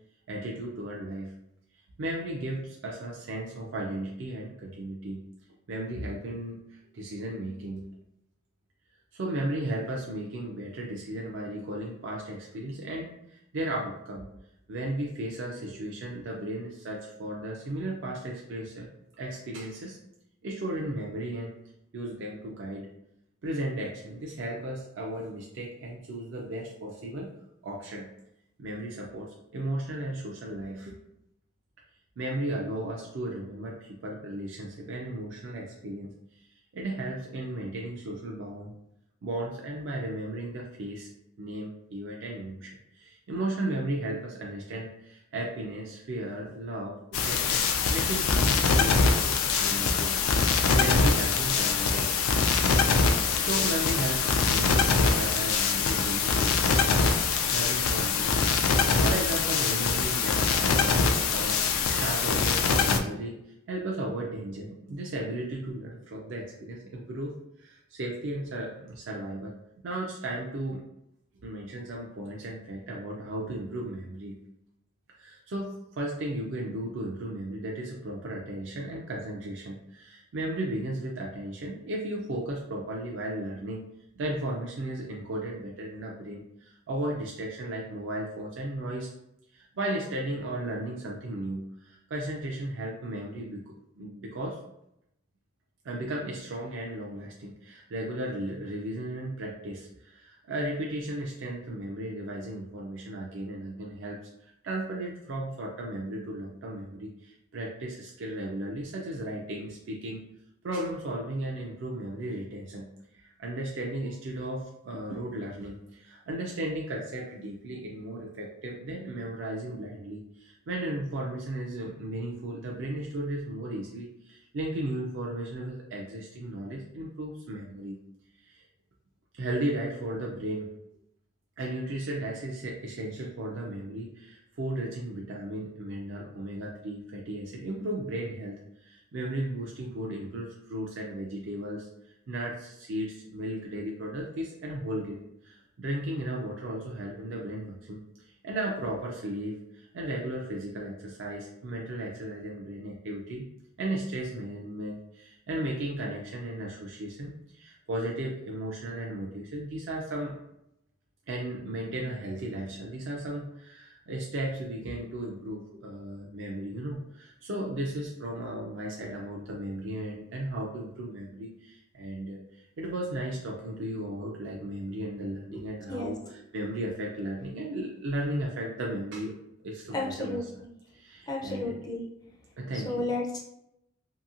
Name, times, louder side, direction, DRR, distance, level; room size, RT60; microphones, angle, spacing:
voice 1, 0.3-1.3 2.0-5.2 5.7-7.9 9.1-14.3 14.7-18.9 19.2-20.0 20.4-21.5 21.9-22.9 23.4-27.3 27.6-28.1 28.6-31.0 32.2-36.1 36.7-38.7 39.2-41.1 41.4-50.2 50.7-52.1 53.4-58.4 59.0-63.4 63.7-69.5 69.8-70.8 71.4-74.4 75.2-83.8 84.2-89.1 89.5-94.6 95.8-110.3 110.6-112.9 113.1-128.0 128.4-128.6 129.3-130.7 131.6-141.9 142.3-153.5 153.8-160.4 161.3-179.4 179.6-180.6 180.9-181.8 182.6-183.1, right 1 dB, 65° right, -2 dB, 0.4 m, -35 dB
sound 1, 47.1-63.0, left 5 dB, 90° left, 0.3 m, -24 dB
voice 2, 179.9-180.4 181.3-182.0 182.8-183.4, left 2 dB, 20° left, -1 dB, 0.4 m, -32 dB
2.8 x 2.6 x 2.5 m, 0.80 s
head